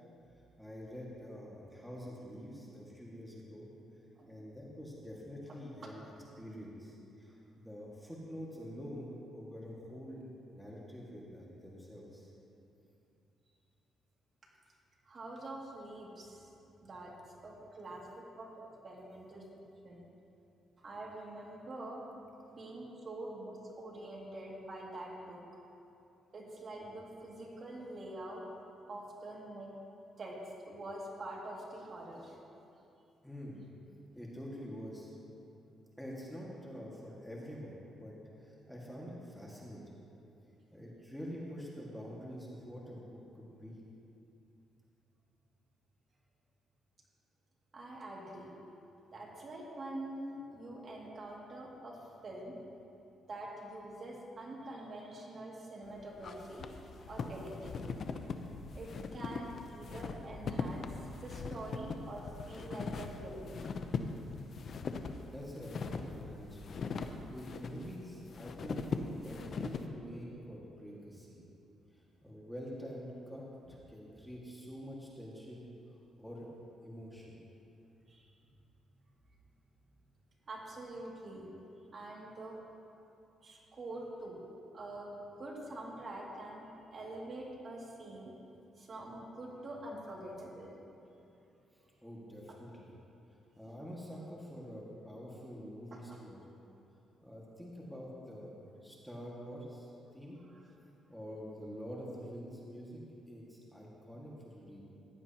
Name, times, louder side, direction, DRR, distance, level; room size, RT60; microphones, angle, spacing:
voice 1, 0.6-3.7 4.3-12.3 33.2-33.6 34.1-35.1 36.0-38.2 38.4-39.8 40.7-43.8 65.3-66.7 67.3-71.5 72.2-75.7 76.2-76.5 76.8-77.4 91.7-92.9 93.6-96.4 97.2-98.6 98.8-99.9 100.1-100.4 101.1-103.0 103.3-104.8, equal, ahead, -4 dB, 1.9 m, -46 dB
voice 2, 15.1-16.5 16.8-17.1 17.4-18.5 18.8-19.4 19.8-20.1 20.8-22.0 22.5-25.4 26.3-28.5 28.9-29.7 30.2-32.4 47.7-48.5 49.1-52.6 53.3-56.7 57.1-57.8 58.8-63.5 78.1-78.3 80.5-81.5 81.9-82.6 83.4-84.4 84.7-88.3 88.8-90.7 95.9-96.0 100.5-100.6, right 1 dB, 45° right, -3 dB, 2.4 m, -45 dB
sound 1, 55.8-69.9, left 5 dB, 55° left, 0.7 m, -41 dB
15.5 x 11.0 x 3.0 m, 2.8 s
cardioid pair, 90°, 0 cm